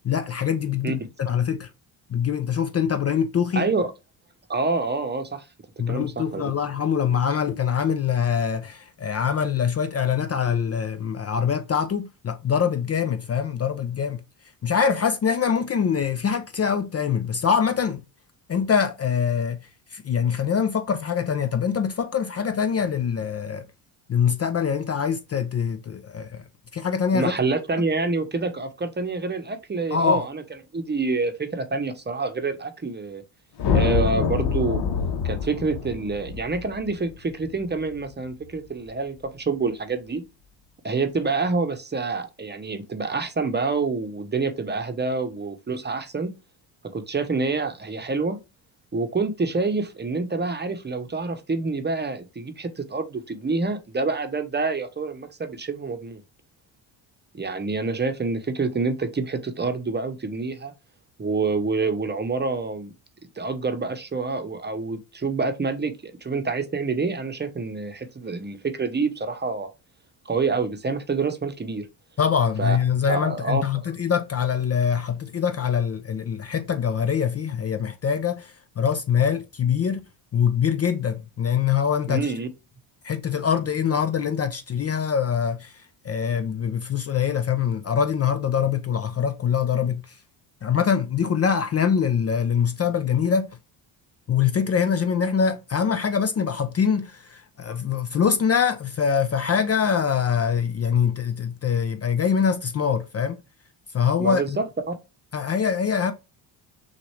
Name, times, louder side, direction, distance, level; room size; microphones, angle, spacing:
voice 1, 0.0-1.7 2.1-3.7 5.8-14.2 14.6-18.0 18.5-19.6 19.9-23.7 24.1-26.4 26.7-27.3 29.9-30.2 72.2-80.0 80.3-82.3 83.0-85.7 86.0-90.0 90.6-93.5 94.3-103.4 103.9-104.6 105.3-106.1, left 7 dB, 35° left, 0.5 m, -24 dB
voice 2, 3.5-3.9 4.5-5.5 5.8-6.5 27.1-30.4 30.7-33.2 33.7-34.8 35.2-40.3 40.8-46.3 46.8-48.4 48.9-56.2 57.3-60.7 61.2-62.9 63.4-69.7 70.2-71.9 72.6-72.8 73.1-73.9 78.9-79.0 82.1-82.5 104.2-104.9, right 4 dB, 20° right, 0.9 m, -27 dB
synthesized thunder, 33.6-38.0, left 6 dB, 60° left, 1.3 m, -25 dB
6.1 x 2.5 x 3.2 m
cardioid pair, 80°, 46 cm